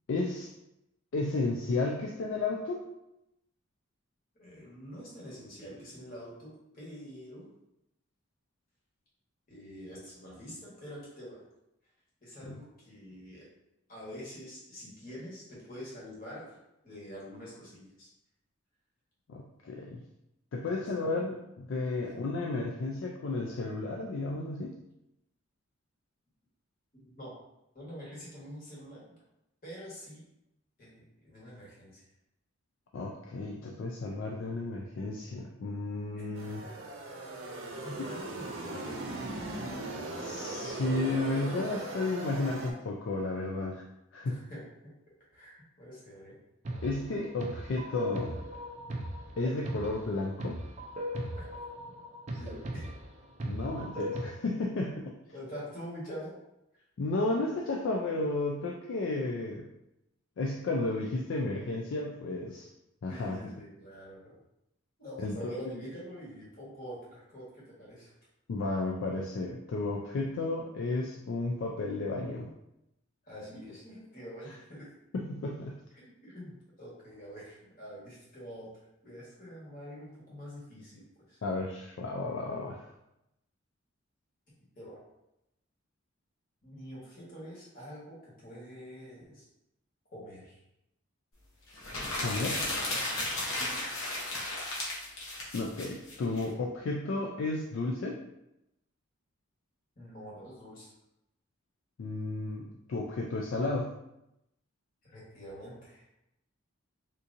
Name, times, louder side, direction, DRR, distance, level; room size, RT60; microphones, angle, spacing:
voice 1, 0.1-0.5 1.1-2.9 12.5-12.6 19.3-20.0 20.5-24.7 32.9-36.6 37.5-37.7 40.1-43.8 44.1-44.4 46.8-48.4 49.4-50.6 53.4-55.2 57.0-59.7 60.4-62.7 63.0-63.4 65.2-65.5 68.5-72.5 75.1-75.8 81.4-82.8 92.2-92.6 95.5-98.2 102.0-103.9, left 2 dB, 65° left, -1 dB, 0.3 m, -33 dB
voice 2, 4.3-7.5 9.5-11.4 12.2-13.4 13.9-16.6 16.8-18.1 20.6-21.2 22.0-22.1 27.0-27.3 27.7-29.1 29.6-30.2 30.8-32.0 36.1-36.7 37.7-39.5 40.7-40.9 41.4-41.6 44.2-44.7 45.3-46.3 52.3-52.9 55.3-56.4 63.1-64.3 65.0-68.1 73.2-74.9 75.9-78.7 79.0-81.4 84.8-85.0 86.6-89.4 90.1-90.6 93.5-94.3 100.0-100.9 105.0-106.1, equal, 40° left, -7 dB, 1.3 m, -46 dB
sound 1, 36.4-42.7, right 2 dB, 80° right, 0.6 m, -39 dB
sound 2, 46.6-54.3, equal, 35° right, 0.4 m, -38 dB
sound 3, 91.7-96.4, left 2 dB, 80° left, 0.9 m, -34 dB
3.7 x 2.8 x 2.6 m, 0.87 s
head